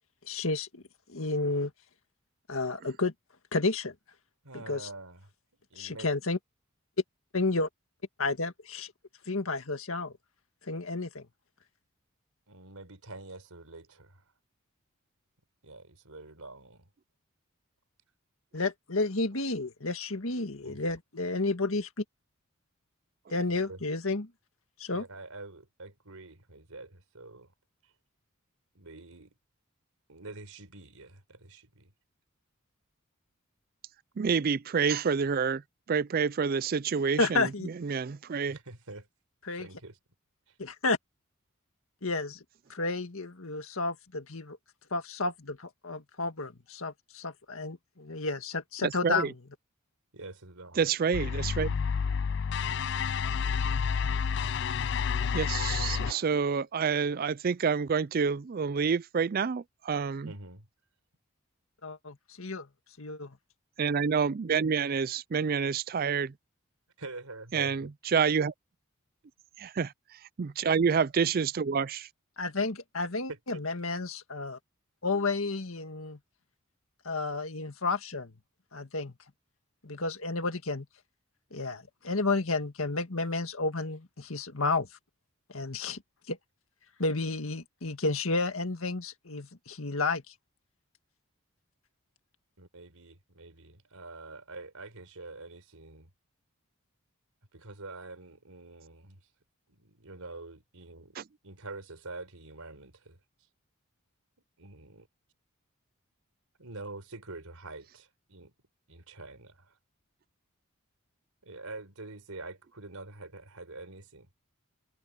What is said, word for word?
she's in uh, a good condition because uh, she can think think your think by them think by herself, think anything. Maybe ten years later. Yeah, it's very long. Let let he be. Let she be. Let, let anybody be. Daniel, do you think so? Yeah, I, I agree with that. So we let it she be. Yeah, let it she be. Maybe pray for her. Pray, pray for the situation. Amen. Pray. Pray. Yeah. Yes, pray will solve the people, solve the problem, solve, solve, and yeah, set, settle That's right. down. Yes, settle down. That's right. That's right. Yes. So I, I think I'm going to leave right now. Um, mm-hmm. So see you, see you. And I know Menmian is Menmian is tired, and Jia, you have. Jia, you have dishes to wash. I think I think Menmian's uh always in uh instruction. I think because anybody can, yeah, anybody can can make Menmian's open his mouth, and he, maybe he, he can share anything if he like. Maybe maybe uh I I can share anything because I'm. Mm, You know, in in current society environment, mm, no secret to hide in in China. Yeah, I did say I could not hide hide anything.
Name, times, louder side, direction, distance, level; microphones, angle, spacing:
voice 1, 0.3-0.8 1.1-1.7 2.5-3.1 3.5-3.9 4.5-4.9 5.8-6.4 7.3-7.7 8.2-8.9 9.3-10.1 10.6-11.3 18.5-22.0 23.3-24.3 24.8-25.0 37.2-37.7 39.5-39.7 40.6-41.0 42.0-42.4 42.7-44.6 44.9-49.3 61.8-62.7 63.0-63.4 72.4-74.6 75.0-76.2 77.1-78.3 78.7-79.1 79.8-80.9 81.5-84.9 85.5-86.0 86.3-86.4 87.0-90.3, left 3 dB, 70° left, 1.9 m, -31 dB
voice 2, 4.4-5.3 5.7-6.1 12.5-14.2 15.6-16.9 20.6-20.8 23.5-23.8 24.9-27.5 28.7-29.3 30.1-31.9 38.5-39.1 39.6-40.0 40.5-40.6 50.1-50.8 60.2-60.7 67.0-67.9 73.3-73.6 92.6-96.1 97.5-99.2 99.7-101.2 101.4-103.2 104.6-105.1 106.6-108.5 108.9-109.7 111.4-114.3, right 2 dB, 90° right, 4.5 m, -46 dB
voice 3, 34.2-35.6 35.9-37.5 37.8-38.6 48.8-49.3 50.8-51.7 55.3-60.3 63.8-66.3 67.5-68.5 69.6-69.9 70.4-72.1 101.2-101.3, right 6 dB, 40° right, 0.4 m, -28 dB
sound 1, 51.1-56.1, left 6 dB, 55° left, 0.4 m, -29 dB
head